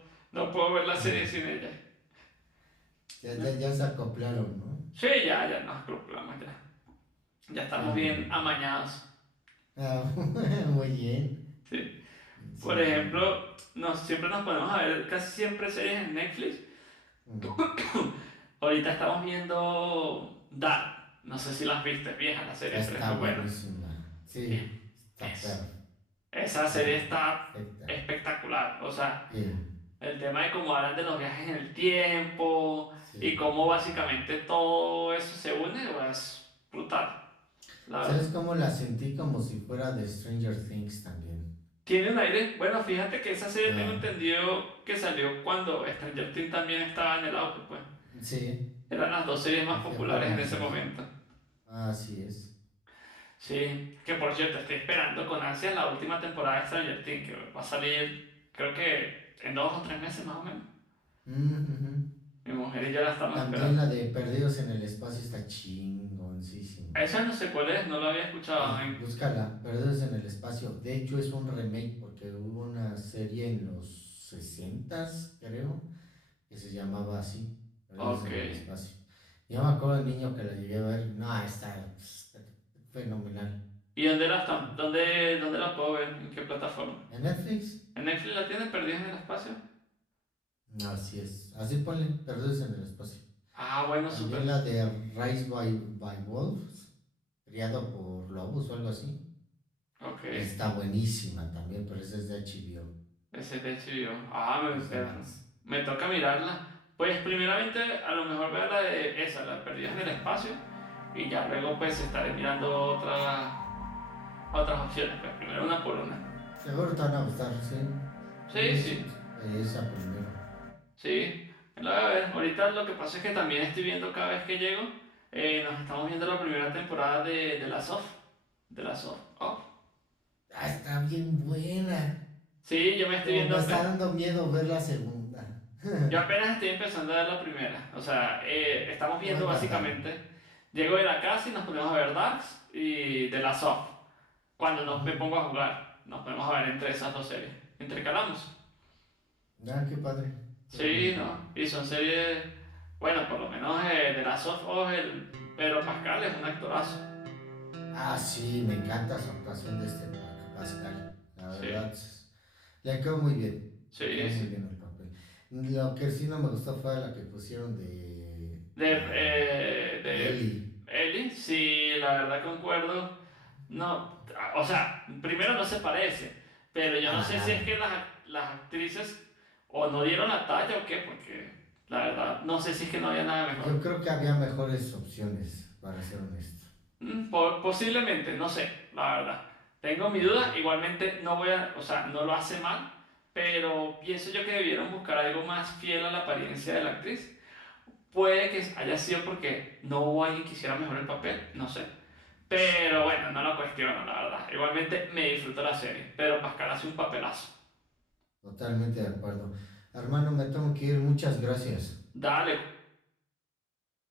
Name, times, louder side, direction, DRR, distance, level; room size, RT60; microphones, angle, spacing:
voice 1, 0.3-1.8 2.1-2.2 3.3-3.5 5.0-6.6 7.5-9.0 11.7-12.3 12.6-13.4 13.8-17.0 17.4-20.2 20.5-20.8 21.2-23.4 24.5-24.6 25.2-25.5 26.3-27.3 27.9-29.1 30.0-36.4 36.7-37.1 37.9-38.1 41.9-44.6 44.9-47.8 48.9-51.1 52.9-53.8 54.0-58.1 58.6-59.1 59.4-60.6 62.5-63.7 66.9-68.9 78.0-78.7 84.0-87.0 88.0-89.6 93.5-94.5 100.0-100.5 103.3-105.3 105.6-113.5 114.5-116.2 118.5-119.0 121.0-121.3 121.8-124.9 125.3-128.1 128.8-129.5 132.6-133.8 136.1-140.2 140.4-143.8 144.6-145.8 146.1-147.5 147.8-148.5 150.7-152.5 153.0-155.2 155.6-157.0 161.5-161.8 163.9-164.4 168.8-170.3 170.9-173.1 173.4-174.0 174.3-176.3 176.7-178.0 178.3-179.1 179.7-181.0 181.3-181.5 181.9-183.7 185.9-186.1 187.0-189.4 189.8-192.8 193.4-197.7 198.1-201.8 202.2-202.3 202.5-207.5 212.1-212.6, equal, 5° left, -5 dB, 0.6 m, -31 dB
voice 2, 3.2-4.8 7.8-8.3 9.8-11.3 12.4-13.2 17.3-17.5 22.7-24.6 25.2-25.7 26.7-26.9 27.5-27.9 29.3-29.7 33.1-33.3 37.7-41.4 43.6-44.0 48.0-48.6 49.7-50.6 51.7-52.5 61.3-62.1 63.3-66.9 68.6-75.8 76.5-77.4 77.9-82.2 82.9-83.5 87.1-87.7 90.7-93.2 94.1-96.8 97.5-99.1 100.3-102.8 104.7-105.4 116.6-118.0 118.5-119.0 119.4-120.3 130.5-132.1 133.2-136.1 139.2-139.9 144.8-145.2 149.6-150.3 150.7-151.3 157.9-161.0 161.4-162.2 162.5-163.5 164.2-168.6 168.9-169.3 170.1-170.6 173.5-173.8 177.0-177.7 183.5-186.7 208.4-211.9, left 1 dB, 45° left, -6 dB, 1.1 m, -33 dB
sound 1, 109.8-120.7, left 3 dB, 75° left, 0.4 m, -41 dB
sound 2, 155.3-161.1, right 5 dB, 60° right, 0.3 m, -42 dB
3.5 x 2.5 x 2.5 m, 0.66 s
head